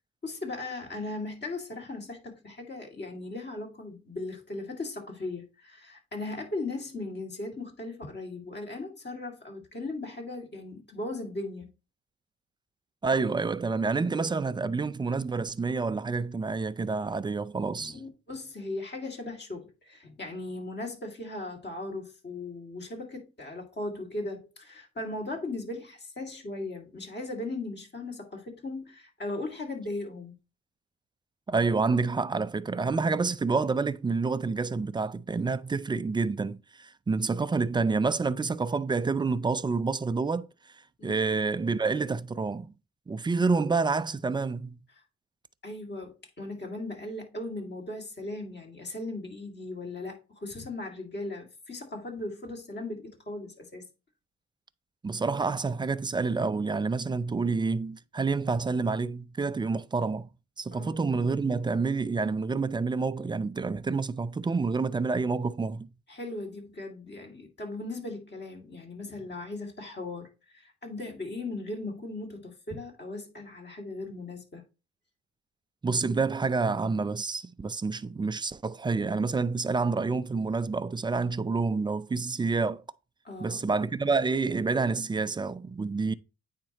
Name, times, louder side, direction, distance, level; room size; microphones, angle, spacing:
voice 1, 0.2-11.7 17.7-30.3 41.0-41.2 44.9-45.0 45.6-53.8 60.7-60.9 66.1-74.6 83.2-83.7, left 2 dB, 35° left, 2.4 m, -38 dB
voice 2, 13.0-18.0 31.5-40.5 41.0-42.7 43.1-44.8 55.0-60.3 60.6-65.9 75.8-82.8 83.4-86.1, right 4 dB, 15° right, 0.4 m, -28 dB
8.9 x 4.3 x 2.9 m
supercardioid pair, 75°, 31 cm